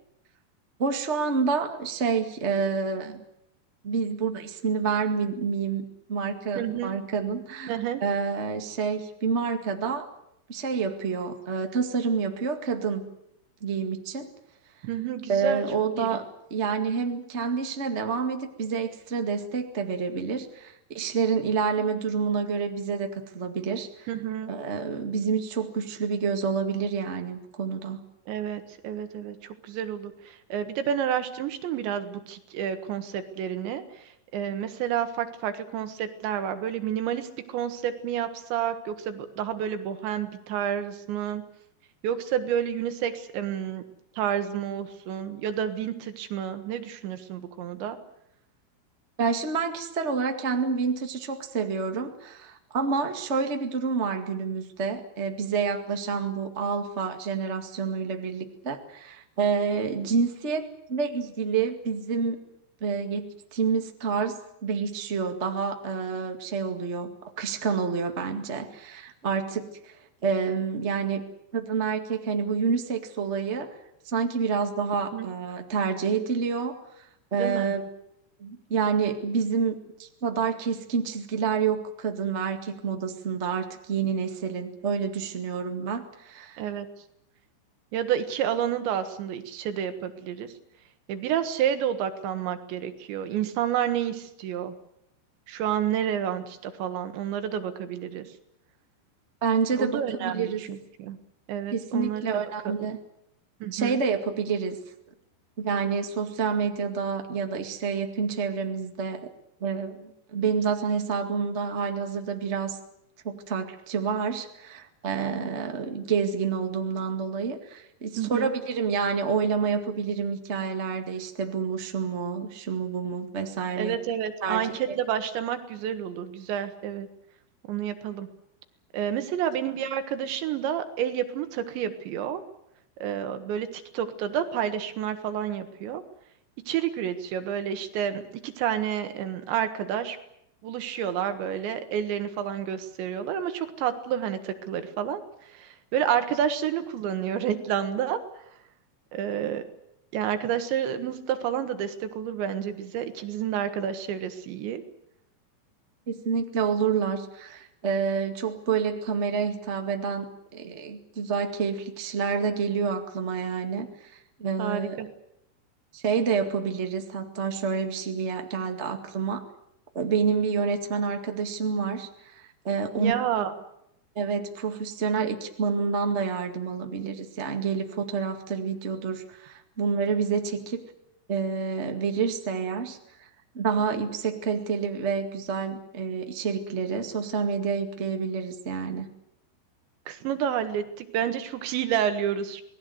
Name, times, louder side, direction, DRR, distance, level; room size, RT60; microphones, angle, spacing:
voice 1, 0.8-3.2 3.8-10.1 10.5-13.0 13.6-14.3 15.3-16.2 16.5-24.1 24.5-28.0 49.2-62.4 62.8-67.1 67.4-69.9 70.2-71.2 71.5-73.7 74.0-76.8 77.3-77.9 78.4-86.6 99.4-100.6 101.7-103.0 103.7-104.8 105.6-109.2 109.6-112.8 113.2-124.0 124.4-125.0 156.1-160.2 160.5-165.0 165.9-169.4 169.9-173.1 174.1-180.8 181.3-183.0 183.5-189.1, right 5 dB, 45° right, 5 dB, 0.8 m, -28 dB
voice 2, 6.6-6.9 7.7-8.0 14.8-15.6 16.0-16.2 24.1-24.5 28.3-41.4 42.0-43.8 44.2-48.0 75.1-75.3 77.3-77.8 86.6-86.9 87.9-90.5 91.1-94.8 95.5-98.3 99.8-101.2 101.5-102.3 102.7-102.8 103.6-104.0 118.2-118.5 123.8-127.1 127.7-128.3 128.9-132.4 133.0-136.0 136.7-140.2 140.6-148.2 149.1-149.6 150.1-154.8 164.6-165.1 173.0-173.5 190.1-192.6, right 9 dB, 80° right, 9 dB, 3.9 m, -29 dB
27.5 x 19.5 x 7.9 m, 0.80 s
omnidirectional pair, 5.1 m